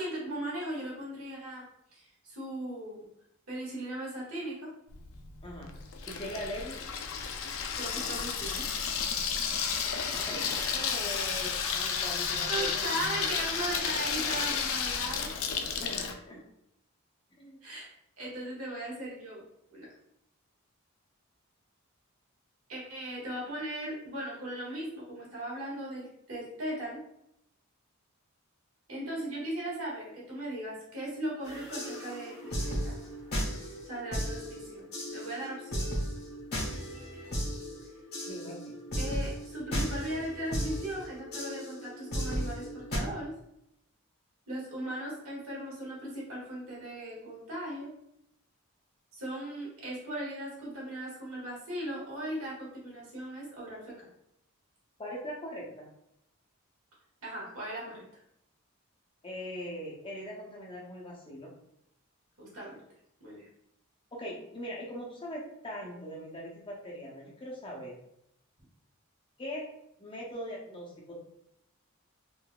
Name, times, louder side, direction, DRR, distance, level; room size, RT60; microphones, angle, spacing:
voice 1, 0.0-1.6 1.9-3.0 3.5-4.7 7.7-8.6 12.5-15.3 17.6-17.8 18.2-19.4 19.7-19.9 22.7-27.0 28.9-33.0 33.6-35.9 39.0-43.3 44.5-47.9 49.2-54.1 57.2-58.0 62.4-62.8 63.2-63.5, right 1 dB, 75° right, -5 dB, 1.4 m, -38 dB
Water tap faucet / Sink (filling or washing), 4.9-16.1, left 6 dB, 70° left, 0.4 m, -32 dB
voice 2, 6.1-6.9 10.1-12.9 15.8-16.4 17.3-17.6 38.3-38.8 55.0-55.9 59.2-61.5 64.1-68.0 69.4-69.6 70.0-71.2, equal, 25° left, -3 dB, 0.6 m, -41 dB
sound 1, 31.4-43.0, equal, 50° left, 0.9 m, -36 dB
3.7 x 2.6 x 2.3 m, 0.79 s
head